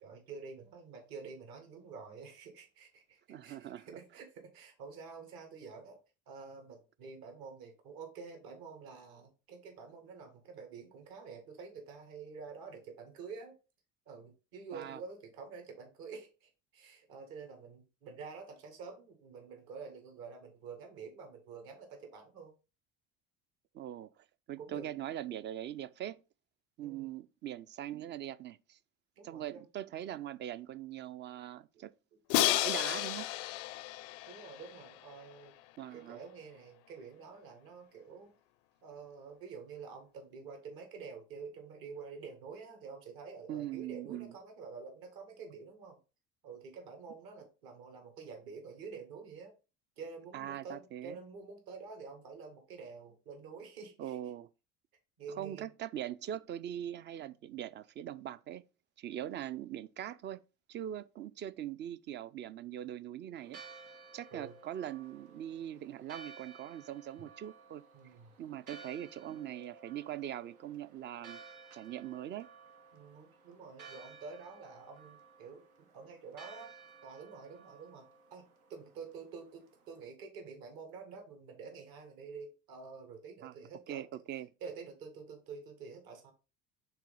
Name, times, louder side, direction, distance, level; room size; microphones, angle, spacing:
voice 1, 0.0-6.0 6.3-13.6 14.1-22.5 24.6-24.9 26.8-27.1 29.2-29.6 34.3-35.5 35.9-38.3 38.8-46.0 46.4-49.5 50.0-54.2 55.2-55.7 64.3-64.5 67.9-68.3 72.9-76.7 77.0-78.0 78.3-84.2 84.6-86.3, right 5 dB, 55° right, 1.9 m, -48 dB
voice 2, 3.3-3.9 14.7-15.0 23.7-24.1 24.5-26.2 26.8-28.8 29.2-31.9 32.4-33.3 35.8-36.2 43.5-44.3 50.3-51.2 54.0-54.5 55.4-58.6 59.0-60.4 60.7-63.6 64.1-67.8 68.4-71.4 71.7-72.5 83.4-83.5 83.9-84.5, right 11 dB, 25° right, 0.4 m, -41 dB
Crash cymbal, 32.3-35.3, left 17 dB, 60° left, 0.5 m, -32 dB
Church bell, 63.4-80.0, right 5 dB, 85° right, 0.9 m, -55 dB
4.7 x 3.8 x 5.2 m
figure-of-eight pair, 60°, 43 cm